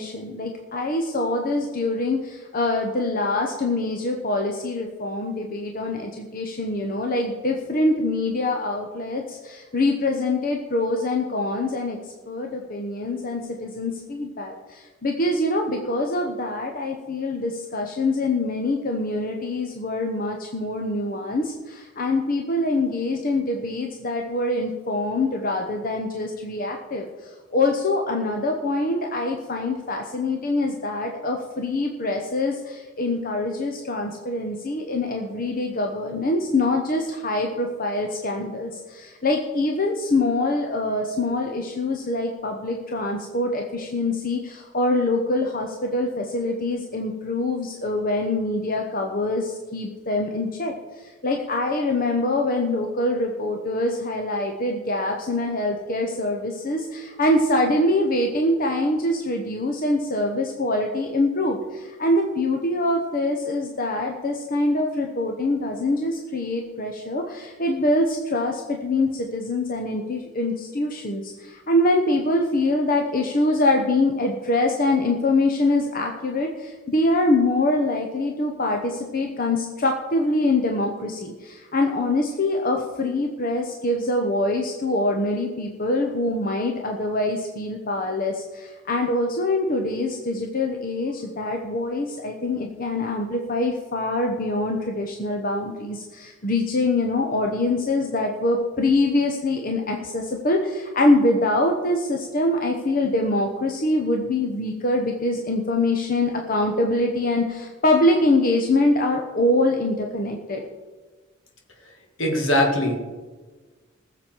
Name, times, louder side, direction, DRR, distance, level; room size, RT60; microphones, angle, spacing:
voice 1, 0.0-12.0 12.3-110.6, left 2 dB, 45° left, 2 dB, 1.0 m, -24 dB
voice 2, 112.2-113.0, left 1 dB, 70° left, 2 dB, 2.2 m, -21 dB
20.0 x 7.1 x 4.6 m, 1.3 s
head